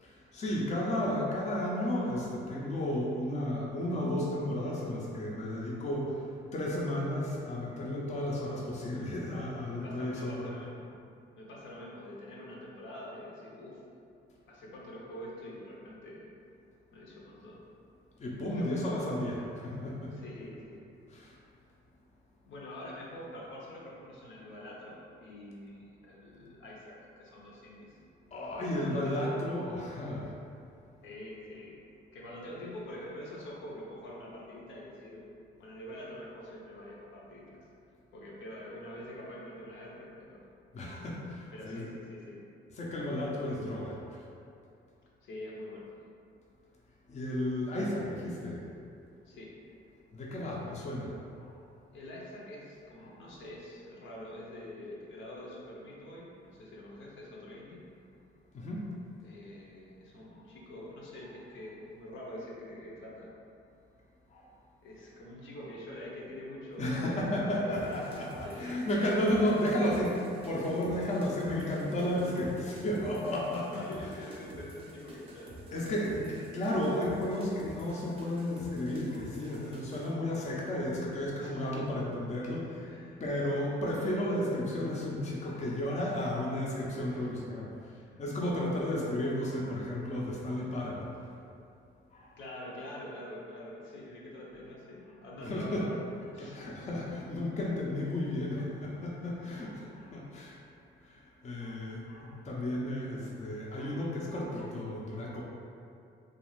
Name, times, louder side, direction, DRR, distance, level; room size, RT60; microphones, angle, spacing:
voice 1, 0.0-10.5 18.2-20.2 21.1-21.4 28.3-30.3 40.7-41.9 42.7-44.2 47.1-48.7 50.1-51.5 53.0-53.1 58.5-58.9 60.3-60.4 64.3-64.5 66.8-74.1 75.7-87.7 88.2-91.1 92.1-92.4 95.4-95.9 96.4-100.6 101.0-105.4, left 1 dB, 35° left, -4 dB, 0.5 m, -33 dB
voice 2, 9.7-10.9 11.4-13.8 14.4-16.3 16.9-17.6 18.6-18.9 20.1-20.8 22.4-28.0 28.6-29.3 31.0-31.8 32.1-35.3 35.6-37.6 38.1-40.4 41.5-42.4 45.2-45.9 49.2-49.5 51.9-57.8 59.2-63.3 64.8-68.8 71.0-71.2 71.5-71.7 73.0-73.3 73.7-75.6 76.1-76.4 81.3-81.6 82.9-83.2 87.0-87.4 87.8-88.2 92.4-96.0 96.3-96.7 99.4-99.6, left 1 dB, 75° left, -4 dB, 0.6 m, -45 dB
sound 1, 67.7-80.1, right 1 dB, 25° right, 0.5 m, -50 dB
2.5 x 2.3 x 3.1 m, 2.5 s
cardioid pair, 90°, 20 cm